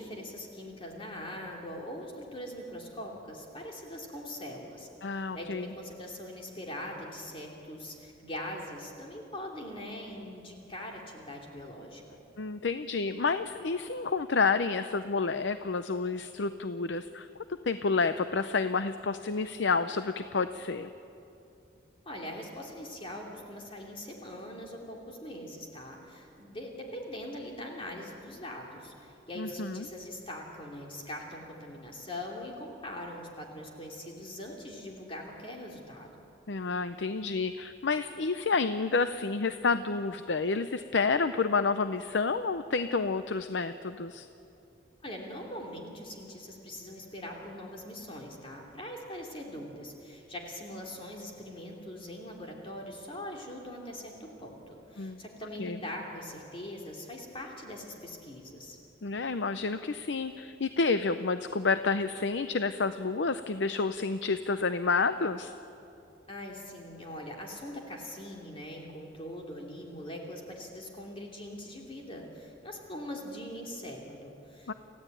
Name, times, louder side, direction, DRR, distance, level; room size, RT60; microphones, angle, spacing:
voice 1, 0.0-4.9 5.3-12.2 22.0-36.1 45.0-58.8 66.3-74.7, left 1 dB, 30° left, 0 dB, 2.8 m, -42 dB
voice 2, 5.0-5.7 12.4-17.3 17.7-20.9 29.4-29.8 36.5-44.3 55.0-55.2 55.6-55.8 59.0-65.5 74.7-74.8, left 4 dB, 75° left, 10 dB, 0.7 m, -29 dB
29.5 x 15.0 x 9.1 m, 2.8 s
head